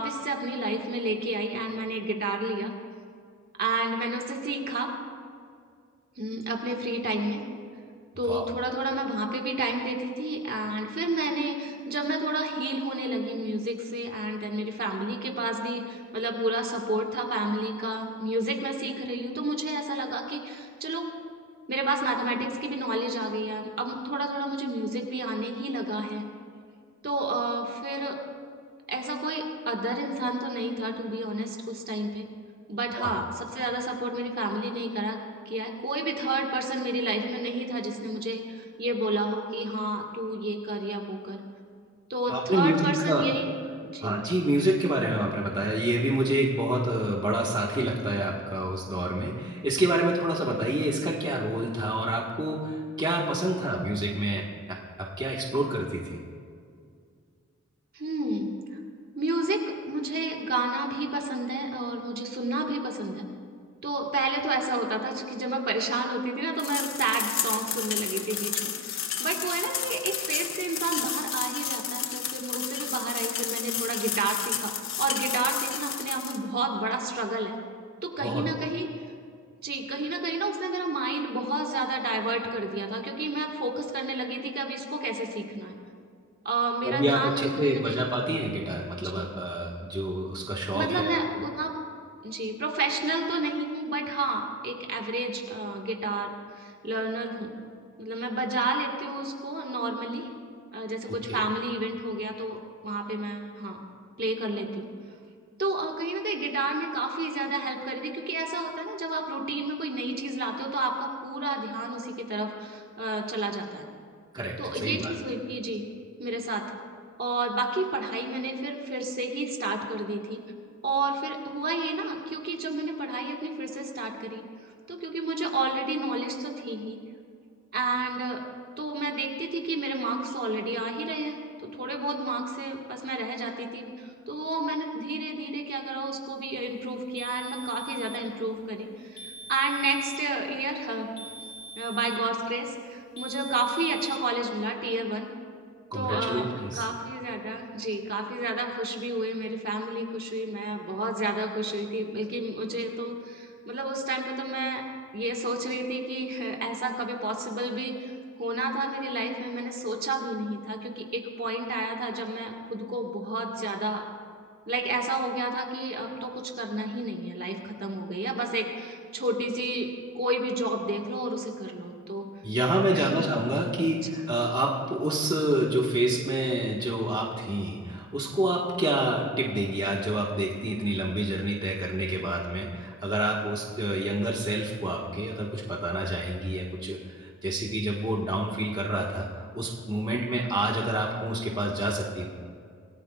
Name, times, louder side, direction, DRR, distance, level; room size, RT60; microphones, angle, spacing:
voice 1, 0.0-2.7 3.6-4.9 6.2-7.4 8.2-21.1 21.7-26.3 27.0-28.1 28.9-32.2 32.7-35.2 35.4-41.4 42.1-43.5 43.9-44.2 57.9-58.8 59.1-63.2 63.8-74.7 75.0-77.6 78.0-78.9 79.6-85.8 86.4-87.9 89.0-89.3 90.7-91.7 92.2-97.5 98.0-100.3 100.7-102.6 102.8-103.8 104.2-104.9 105.6-113.9 114.6-115.8 116.2-116.6 117.2-120.4 120.8-124.4 124.9-127.0 127.7-128.4 128.8-141.1 141.7-145.3 145.9-146.5 146.7-154.8 155.1-158.1 158.4-164.0 164.7-169.9 170.1-172.2 172.9-173.3, right 2 dB, 45° right, 1 dB, 1.8 m, -30 dB
voice 2, 42.3-43.3 44.0-56.2 78.2-78.6 86.8-91.2 101.3-101.4 114.3-115.1 145.9-146.9 172.4-192.3, right 1 dB, 20° right, -2 dB, 1.6 m, -28 dB
sound 1, 66.6-76.4, left 9 dB, 70° left, 1.2 m, -32 dB
sound 2, 137.2-138.3 139.2-140.3 141.2-142.3 143.2-144.3, right 2 dB, 50° left, 2.0 m, -42 dB
27.0 x 18.5 x 2.5 m, 2.2 s
head